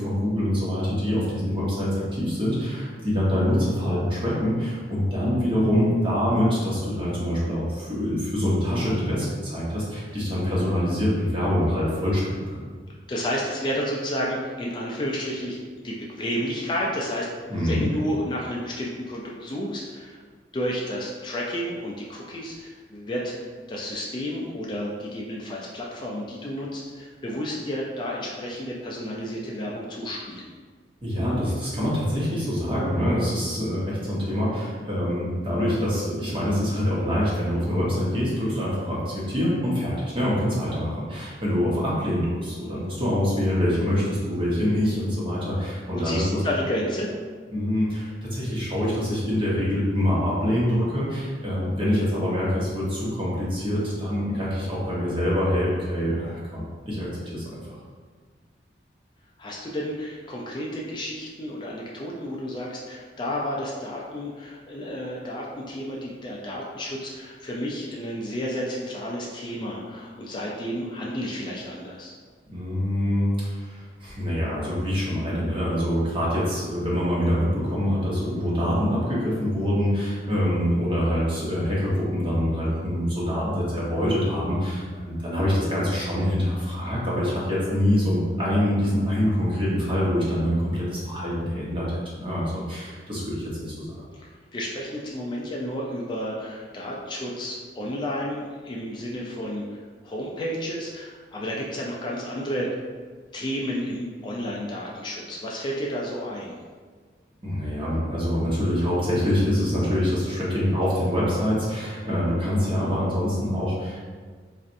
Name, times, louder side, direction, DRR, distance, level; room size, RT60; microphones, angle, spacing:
voice 1, 0.0-12.6 17.5-17.9 31.0-46.4 47.5-57.8 72.5-94.0 107.4-114.0, equal, 30° right, -7 dB, 1.0 m, -25 dB
voice 2, 13.1-17.3 17.5-20.2 20.5-23.3 23.7-30.5 45.9-47.1 59.4-72.1 94.2-102.8 103.3-106.6, equal, 25° left, -3 dB, 0.3 m, -31 dB
4.2 x 2.5 x 2.5 m, 1.5 s
head